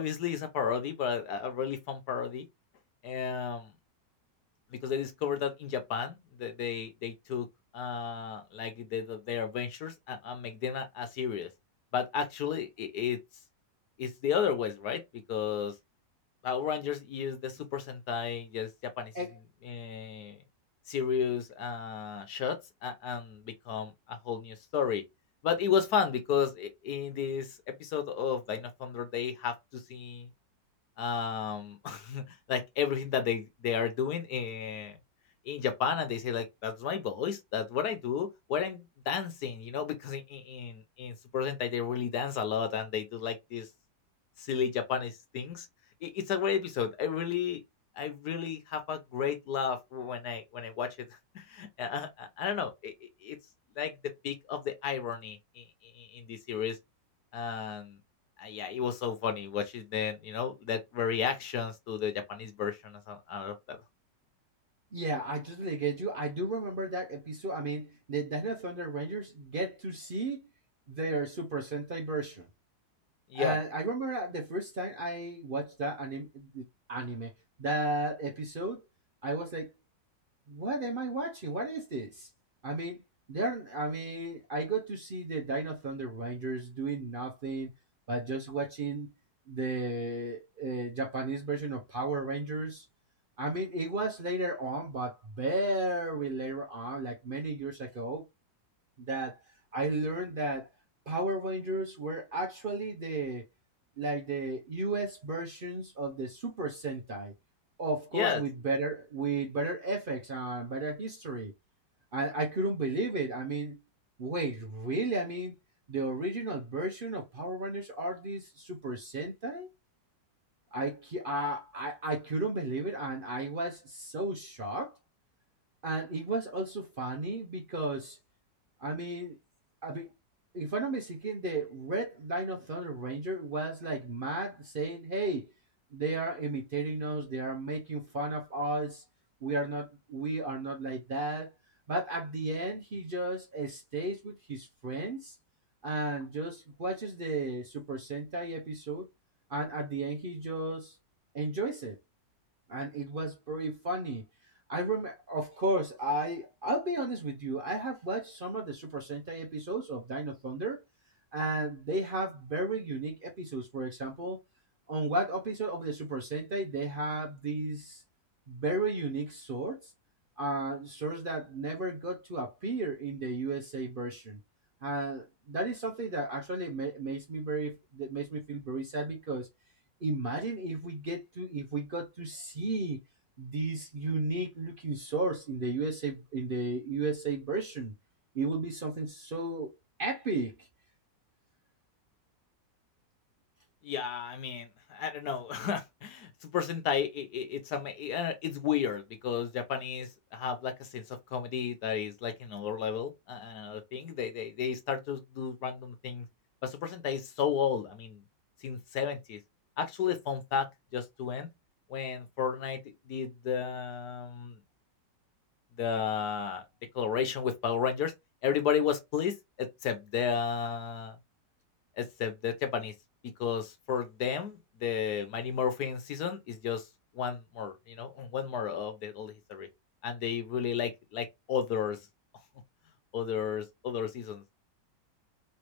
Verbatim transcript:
Obviously, it's a parody, but a, a really fun parody. Um, because I discovered that in Japan, that they they took uh like the, the- their adventures and, and make them a, a series. But actually, i- it's it's the other ways, right? Because Power Rangers use the Super Sentai, just Japanese uh, serious uh, shots, and, and become a whole new story. But it was fun because i- in this episode of Dino Thunder, they have to see um like everything that they they are doing in in Japan, and they say like that's my voice, that's what I do when I'm dancing, you know, because in in, in Super Sentai they really dance a lot and they do like these silly Japanese things. It, it's a great episode. I really I really have a great laugh when I when I watch it. I, I, I don't know. It, it- it's like the peak of the irony in, in, in this series, and uh, yeah, it was so funny watching then, you know, the reactions to the Japanese version and some out of that. Yeah, I totally get you. I do remember that episode. I mean, the Dino Thunder Rangers get to see their Super Sentai version. Yeah, And I remember that the first time I watched that anime, anime that episode, I was like, "What am I watching? What is this?" I mean, there. I mean, I got to see the Dino Thunder Rangers doing nothing but just watching the uh, Japanese version of Power Rangers. I mean, it was later on, but very later on, like many years ago, that I learned that Power Rangers were actually the like the U S versions of the Super Sentai, of course yes, with better with better effects and better history. And I couldn't believe it. I mean, wait, really? I mean, the original version of Power Rangers are these Super Sentai? I, ki- uh, I I couldn't believe it, and I was so shocked. And it was also funny because I mean, I mean, if I'm not mistaken, the Red Dino Thunder Ranger was like mad, saying, "Hey, they are imitating us. They are making fun of us. We are not. We are not like that." But at the end, he just uh, stays with his friends and just watches the Super Sentai episode. And at the end, he just enjoys it, and it was very funny. I remember, of course, I I'll be honest with you. I have watched some of the Super Sentai episodes of Dino Thunder, and they have very unique episodes. For example, on one episode of the Super Sentai, they have these very unique swords, uh, swords that never got to appear in the U S A version. And that is something that actually ma- makes me very that makes me feel very sad because imagine if we get to if we got to see these unique looking swords in the U S A in the U S A version. It would be something so epic. yeah. I mean, I don't know. Super Sentai, i i- it's ama- uh, it's weird because Japanese have like a sense of comedy that is like another level, uh, and another thing. They, they they start to do random things, but Super Sentai is so old. I mean, since seventies. Actually, fun fact, just to end, when Fortnite did the um, the declaration with Power Rangers, everybody was pleased except the uh, except the Japanese, because for them the Mighty Morphin season is just one more, you know, one more of the old history, and they really like like others, others, other seasons.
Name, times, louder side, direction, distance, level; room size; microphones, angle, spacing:
voice 1, 0.0-2.5 3.0-3.7 4.7-7.5 7.7-11.5 11.9-13.2 14.0-15.0 15.3-15.7 16.4-19.1 19.6-20.4 20.9-25.0 25.4-30.3 31.0-35.0 35.5-43.7 44.4-45.7 46.0-47.6 48.0-51.1 51.3-53.4 53.8-53.9 54.2-55.6 55.9-56.8 57.3-58.0 58.4-63.8 73.3-73.6 108.1-108.4 193.8-206.3 206.6-208.2 208.6-209.4 209.8-211.5 211.9-212.8 213.1-214.6 215.8-216.6 216.9-218.1 218.4-221.2 222.0-222.9 223.2-226.8 227.1-229.7 230.0-232.0 233.1-234.5, left 7 dB, 65° left, 1.3 m, -33 dB
voice 2, 64.9-70.5 70.9-72.5 73.3-77.3 77.6-78.8 79.2-79.7 80.5-82.3 82.6-83.0 83.3-87.7 88.1-89.1 89.5-92.9 93.4-98.3 99.0-99.4 99.7-100.7 101.1-103.4 104.0-107.3 107.8-111.5 112.1-113.8 114.2-115.5 115.9-119.7 120.7-124.9 125.8-128.2 128.8-129.4 129.8-130.1 130.5-135.5 135.9-139.0 139.4-141.5 141.9-145.4 145.8-149.1 149.5-151.0 151.3-152.0 152.7-154.2 154.7-160.8 161.3-164.4 164.9-168.0 168.5-169.9 170.4-174.4 174.8-179.5 180.0-183.0 183.4-187.9 188.3-189.7 190.0-190.7, right 2 dB, 60° right, 0.5 m, -34 dB
3.3 x 3.3 x 3.0 m
omnidirectional pair, 2.0 m